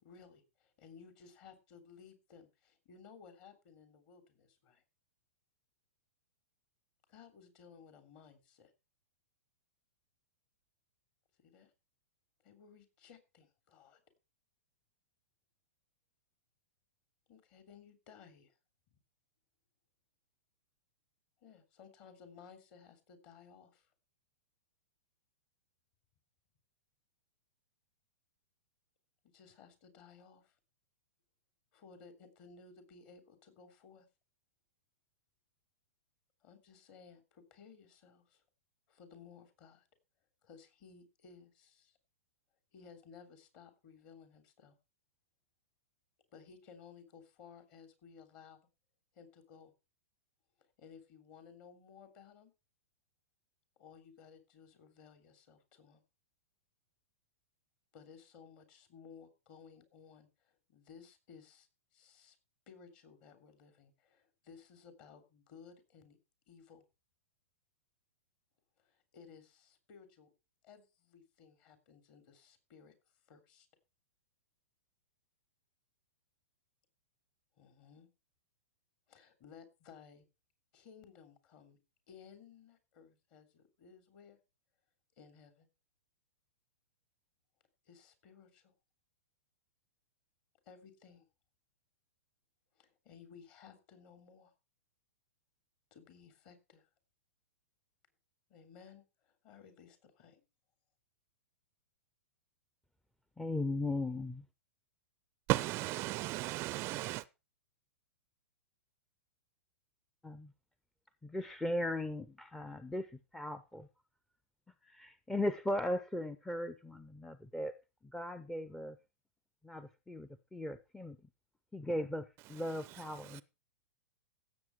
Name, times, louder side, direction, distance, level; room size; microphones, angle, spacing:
voice 1, 0.0-4.8 7.1-8.7 11.4-11.7 12.4-14.0 17.3-18.5 21.4-23.9 29.3-30.5 31.7-34.1 36.4-38.4 38.9-39.9 40.4-42.0 42.7-44.8 46.3-48.6 49.1-49.7 50.8-52.5 53.8-56.0 57.9-62.4 62.7-66.2 66.5-66.8 68.8-70.3 70.6-72.9 73.3-73.7 77.6-78.1 79.1-80.2 80.7-81.8 82.1-84.4 85.2-85.7 87.8-88.7 90.6-91.3 92.7-94.5 95.9-96.9 98.5-100.4, left 6 dB, 40° left, 3.4 m, -58 dB
voice 2, 103.4-104.4 110.2-110.5 111.2-113.9 114.8-117.7 118.0-119.0 119.6-121.2 121.7-123.4, left 1 dB, 5° left, 0.7 m, -38 dB
voice 3, 105.5-107.2 122.9-123.4, right 18 dB, 35° right, 0.5 m, -35 dB
16.0 x 7.5 x 4.7 m
figure-of-eight pair, 105°, 8 cm